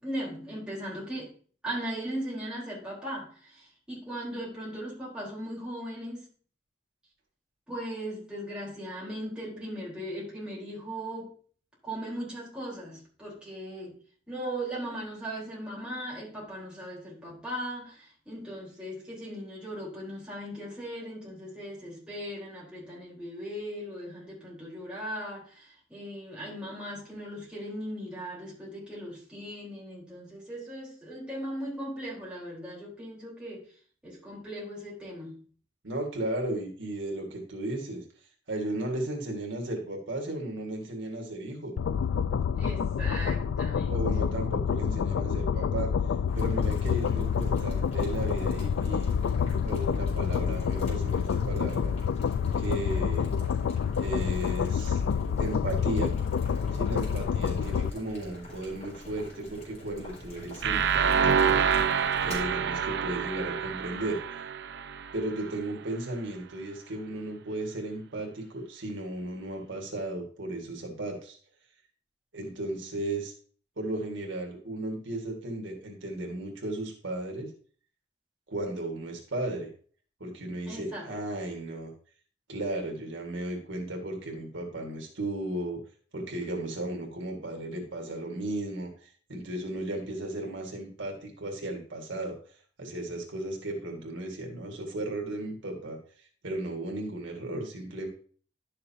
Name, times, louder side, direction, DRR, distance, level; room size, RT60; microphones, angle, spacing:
voice 1, 0.0-1.3 1.6-6.2 7.7-11.3 11.8-14.0 14.3-33.7 34.0-35.4 42.5-44.0 80.7-81.1, equal, 5° right, -7 dB, 3.9 m, -38 dB
voice 2, 35.8-38.0 38.5-41.7 43.9-45.9 46.3-49.1 49.6-51.9 52.6-53.3 53.9-55.0 55.4-56.1 56.7-61.6 62.2-64.4 65.1-71.4 72.3-73.3 73.8-77.5 78.5-79.7 80.2-81.9 82.5-85.8 86.1-92.4 92.8-98.1, right 1 dB, 85° right, 1 dB, 1.9 m, -35 dB
The Canyon Rave, 41.8-57.9, left 7 dB, 90° left, 0.3 m, -28 dB
Boiling, 46.3-62.4, left 1 dB, 40° left, 4.2 m, -47 dB
sound 1, 60.6-65.5, right 7 dB, 65° right, 0.5 m, -27 dB
11.0 x 6.6 x 2.8 m, 0.43 s
head